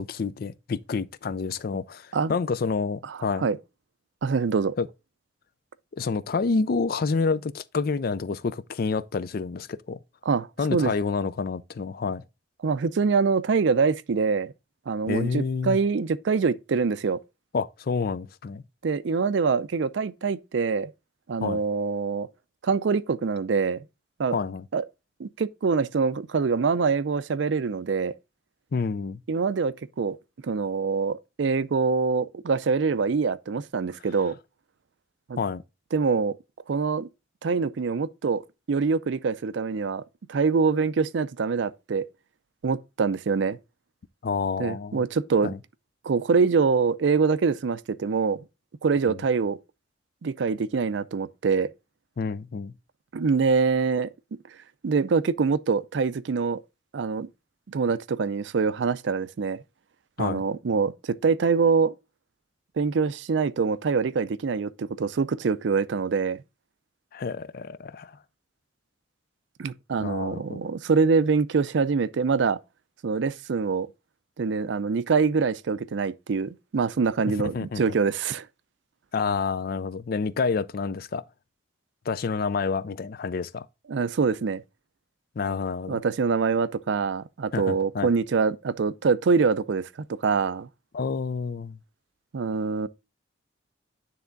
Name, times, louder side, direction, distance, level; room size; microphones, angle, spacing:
voice 1, 0.0-3.5 4.8-4.9 5.9-10.0 10.6-12.2 15.1-15.8 17.5-18.6 21.4-21.6 24.3-24.7 28.7-29.2 35.4-35.6 44.2-45.0 45.4-45.6 49.1-49.2 52.2-52.7 60.2-60.4 67.1-68.1 70.0-70.6 77.5-77.8 79.1-81.2 82.1-83.7 85.4-86.0 87.5-88.1 90.9-91.8, left 4 dB, 50° left, 0.4 m, -28 dB
voice 2, 3.0-3.6 4.2-4.7 10.3-10.9 12.6-14.5 14.9-17.2 18.8-20.9 21.3-22.3 22.6-23.8 24.2-24.4 24.7-24.8 25.2-28.1 29.3-30.2 30.4-34.4 35.3-35.4 35.9-36.3 36.7-37.1 37.4-38.4 38.7-40.0 40.3-42.0 42.6-43.6 44.6-45.5 46.0-48.4 48.8-49.6 50.2-51.7 53.1-54.1 54.8-56.6 56.9-57.3 57.7-59.6 60.2-61.9 62.8-66.4 69.6-72.6 73.0-73.9 74.4-78.5 83.9-84.6 85.9-90.7 92.3-92.9, right 5 dB, 70° right, 0.4 m, -24 dB
9.4 x 3.5 x 3.8 m
head